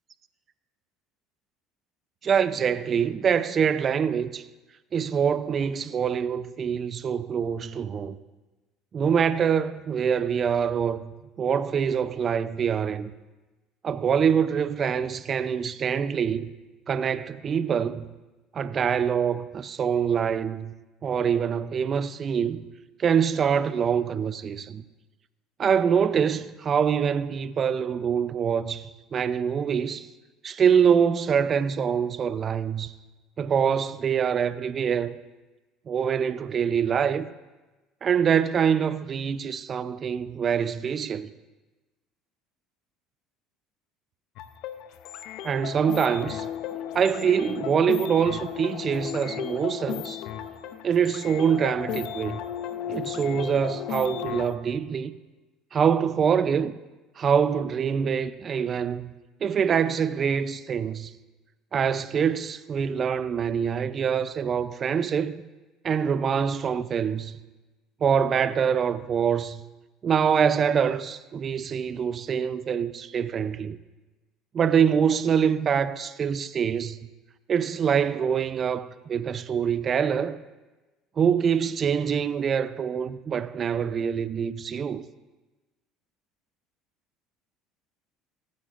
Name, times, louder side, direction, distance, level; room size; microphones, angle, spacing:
voice 1, 2.2-4.5 4.9-8.2 8.9-13.1 13.8-16.5 16.9-18.1 18.5-20.7 21.0-22.6 23.0-24.8 25.6-30.1 30.4-32.9 33.4-35.1 35.9-37.3 38.0-41.3 45.4-46.5 46.9-50.2 50.8-52.4 52.9-55.1 55.7-56.8 57.2-59.1 59.4-61.1 61.7-65.4 65.8-67.4 68.0-69.6 70.0-73.8 74.5-77.0 77.5-80.4 81.2-85.0, right 7 dB, 40° right, 0.6 m, -25 dB
sound 1, 44.4-54.6, left 10 dB, 65° left, 0.7 m, -35 dB
22.0 x 9.6 x 2.6 m
hypercardioid pair, 75°, 0 cm